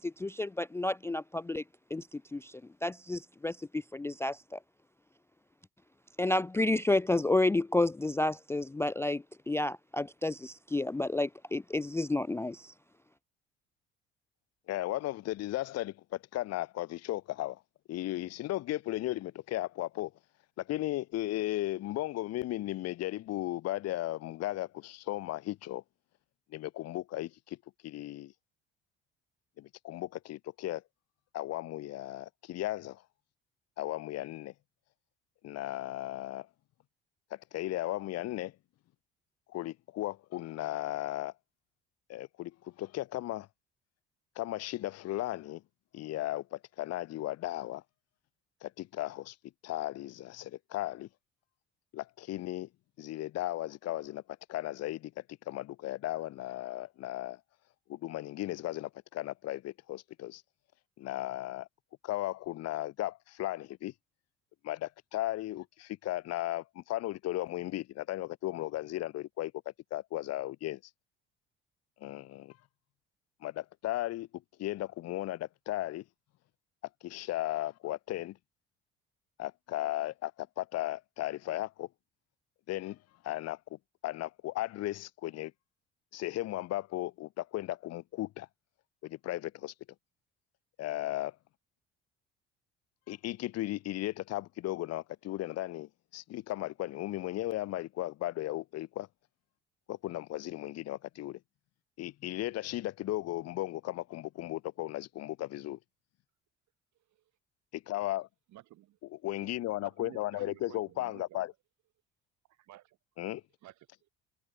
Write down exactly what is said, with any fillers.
institution, but not in a public institution. That's just recipe for disaster. And I'm pretty sure it has already caused disasters, but like, yeah, that's scary, but like, it, it's just not nice. Yeah, one of the disaster ni kupatikana kwa vichoka hawa. Si ndio gap lenyewe limetokea hapo hapo. Lakini e, Mbongo, mimi nimejaribu baada ya Mgaga kusoma hicho, nimekumbuka hiki kitu kili nimekikumbuka kilitokea awamu ya kilianza awamu ya nne, na katika ile awamu ya nne kulikuwa kuna eh, kulikutokea kama kama shida fulani ya upatikanaji wa dawa katika hospitali za serikali, lakini zile dawa zikawa zinapatikana zaidi katika maduka ya dawa na na huduma nyingine zikawa zinapatikana private hospitals, na kukawa kuna gap fulani hivi. Madaktari ukifika, na mfano ulitolewa Muhimbili, nadhani wakati huo Mloganzila ndio ilikuwa iko katika hatua za ujenzi. Mm, madaktari ukienda kumuona daktari akisha kuattend aka akapata taarifa yako, then anaku anaku address kwenye sehemu ambapo utakwenda kumkuta kwenye private hospital. Uh, hii kitu ilileta tabu kidogo, na wakati ule nadhani sijui kama alikuwa ni Umi mwenyewe ama ilikuwa bado ya ilikuwa kwa kuna waziri mwingine wakati ule. Ilileta shida kidogo Mbongo, kama kumbukumbu utakuwa unazikumbuka vizuri. Ikawa wengine wanakwenda wanaelekezwa Upanga pale. Hmm?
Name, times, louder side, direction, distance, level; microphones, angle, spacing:
voice 1, 0.0-1.6 1.9-4.6 6.2-12.7, left 2 dB, 10° left, 0.4 m, -31 dB
voice 2, 14.7-17.6 17.9-20.1 20.6-25.8 26.5-27.6 27.8-28.3 29.6-30.8 31.3-33.0 33.8-34.5 35.4-36.5 37.3-38.5 39.5-41.3 42.1-43.5 44.4-45.6 45.9-47.8 48.6-49.4 49.6-51.1 51.9-52.7 53.0-54.2 54.5-57.4 57.9-60.4 61.0-61.7 62.0-63.9 64.6-69.5 69.9-70.8 72.0-72.6 73.4-74.3 74.6-76.0 77.0-78.4 79.4-81.9 82.7-83.0 83.2-85.5 86.1-88.5 89.0-89.7 90.8-91.4 93.1-99.1 99.9-101.4 102.0-105.8 107.7-108.3 109.2-111.5 113.2-113.4, left 15 dB, 55° left, 0.8 m, -36 dB
voice 3, 108.5-109.0 109.4-109.5 109.8-111.4 112.5-113.0 113.6-114.1, right 15 dB, 60° right, 4.1 m, -53 dB
hypercardioid pair, 60°, 32 cm